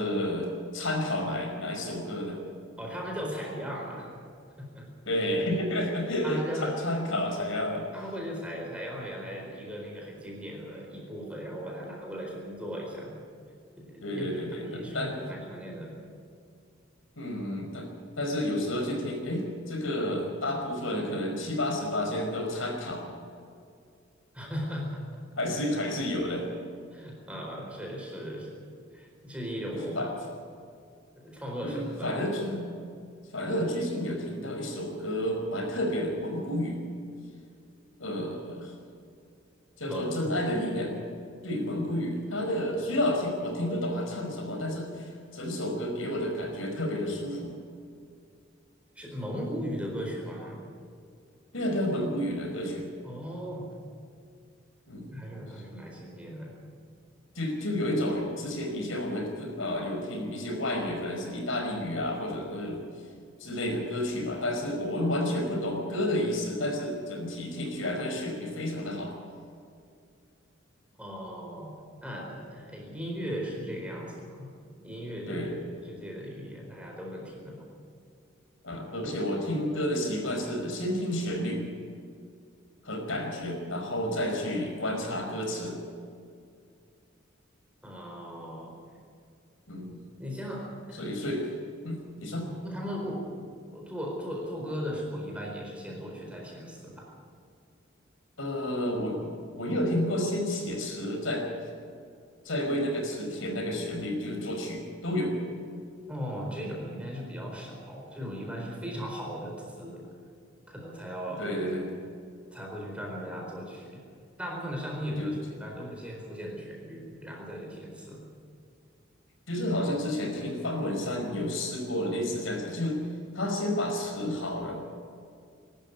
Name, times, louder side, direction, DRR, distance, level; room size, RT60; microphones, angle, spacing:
voice 1, 0.0-2.4 5.1-7.8 14.0-15.1 17.1-17.9 18.2-23.2 25.4-26.4 29.7-30.1 31.6-32.7 33.3-36.8 38.0-38.7 39.8-40.9 41.4-47.6 51.5-52.9 54.9-55.1 57.3-62.8 63.4-69.1 75.3-75.5 78.6-81.6 82.8-85.8 89.7-90.0 91.0-91.5 91.8-92.5 98.4-101.5 102.4-105.3 111.4-111.9 115.2-115.3 119.5-123.0 123.3-124.8, left 1 dB, 80° left, 3 dB, 5.3 m, -31 dB
voice 2, 2.8-4.1 4.6-4.9 6.2-6.8 7.9-13.2 13.8-14.3 14.6-15.9 24.3-25.0 26.9-28.5 28.9-30.2 31.2-32.2 39.9-40.4 48.9-50.6 53.0-53.7 55.1-56.6 71.0-75.5 75.8-77.7 87.8-88.8 90.2-91.3 92.4-97.1 106.1-110.1 110.7-111.5 112.5-114.0 114.4-118.3, equal, 5° right, -1 dB, 4.3 m, -37 dB
22.0 x 12.5 x 9.7 m, 2.3 s
head